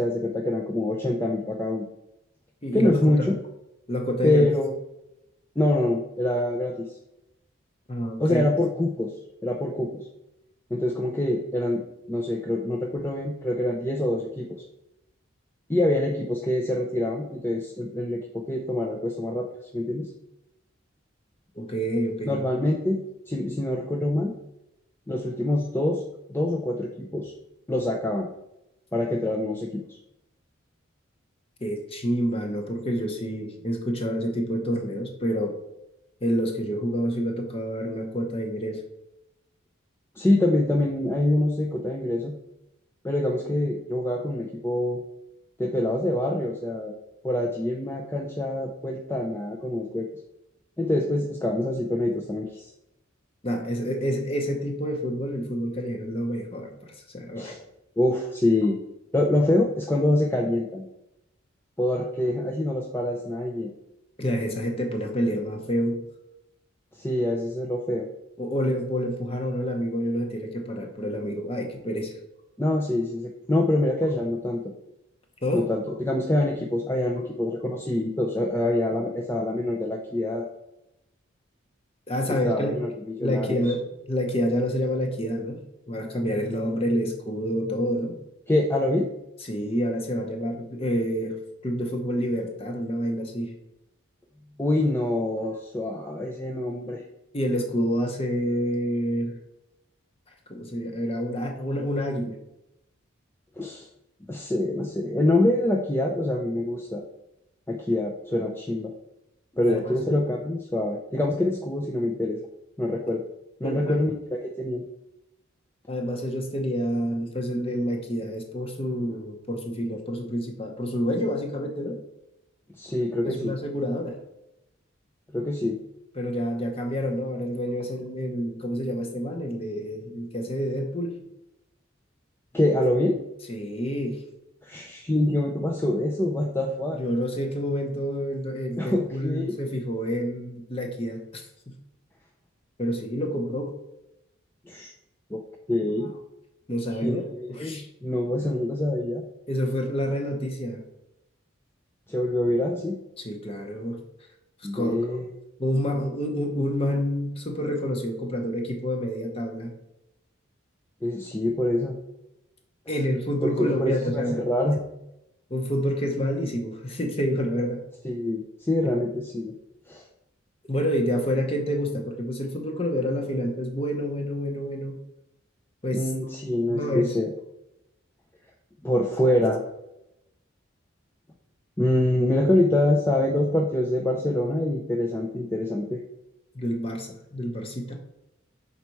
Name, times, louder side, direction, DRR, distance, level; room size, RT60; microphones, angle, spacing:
voice 1, 0.0-1.9 2.7-3.3 4.2-4.7 5.6-7.0 8.2-9.1 9.4-10.0 10.7-11.8 12.1-14.6 15.7-19.5 19.7-20.1 22.3-23.0 23.3-24.3 25.1-26.0 26.3-27.3 27.7-28.3 28.9-30.0 40.2-42.4 43.0-45.0 45.6-47.0 47.2-50.2 50.8-52.7 57.4-57.6 58.0-58.8 59.1-60.9 61.8-63.7 66.9-68.1 72.6-74.7 75.5-80.5 82.3-83.7 88.5-89.1 94.6-97.0 103.6-103.9 104.3-107.0 107.7-108.9 109.6-112.5 112.8-113.2 113.6-114.8 122.7-123.5 125.3-125.8 132.5-133.2 134.6-137.0 138.8-139.6 144.7-144.9 145.3-146.1 147.0-149.2 152.1-153.0 154.6-155.3 161.0-162.0 163.4-164.8 168.0-169.5 169.9-170.0 175.9-177.3 178.8-179.6 181.8-186.0, left 1 dB, 10° left, 0 dB, 0.4 m, -25 dB
voice 2, 2.6-3.3 3.9-4.4 7.9-8.6 21.6-22.6 31.6-35.5 36.2-38.8 53.4-57.5 64.2-66.0 68.4-72.1 75.4-75.7 82.1-82.8 83.2-83.8 84.1-88.2 89.4-91.4 91.6-93.5 97.3-99.4 100.5-102.4 109.7-109.8 113.6-114.0 115.9-122.0 123.2-124.2 126.2-131.3 133.5-134.2 137.0-141.7 142.8-143.7 146.7-147.9 149.5-150.8 153.2-154.0 154.7-155.2 155.6-159.7 162.9-164.5 165.5-167.8 170.7-175.0 175.8-176.0 176.7-177.2 186.5-188.0, equal, 30° left, 3 dB, 0.9 m, -28 dB
5.8 x 4.1 x 4.5 m, 0.87 s
head